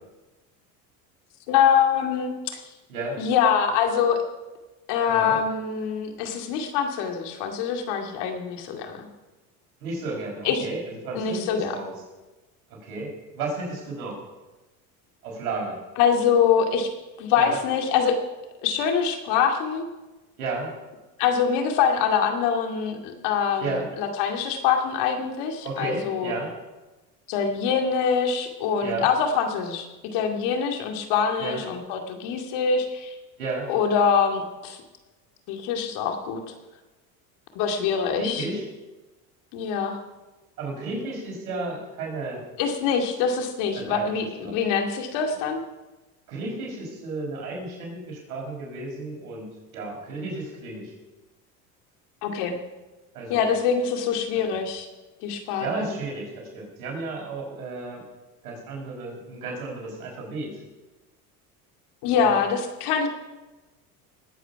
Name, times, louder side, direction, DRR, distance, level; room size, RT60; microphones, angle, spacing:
voice 1, 1.5-2.6 3.2-4.2 4.9-9.1 10.4-10.7 11.1-11.7 16.0-16.9 17.2-18.2 18.6-19.9 21.2-26.3 27.3-33.2 33.7-34.8 35.5-36.4 37.5-38.5 39.5-40.0 42.6-45.6 52.2-52.6 53.3-54.9 55.2-55.9 62.0-63.1, left 7 dB, 70° left, 4 dB, 2.5 m, -24 dB
voice 2, 5.1-5.4 9.8-11.9 12.7-14.2 15.2-15.8 17.4-17.5 20.4-20.7 23.6-23.9 25.6-26.5 28.8-29.1 31.4-31.6 33.4-33.7 38.2-38.6 40.6-42.4 43.8-44.1 44.4-44.6 46.3-50.9 53.1-53.5 54.4-54.6 55.6-58.0 58.4-60.6 62.2-62.4, right 3 dB, 90° right, -1 dB, 5.7 m, -33 dB
19.5 x 9.3 x 5.9 m, 1.1 s
hypercardioid pair, 85°, 43 cm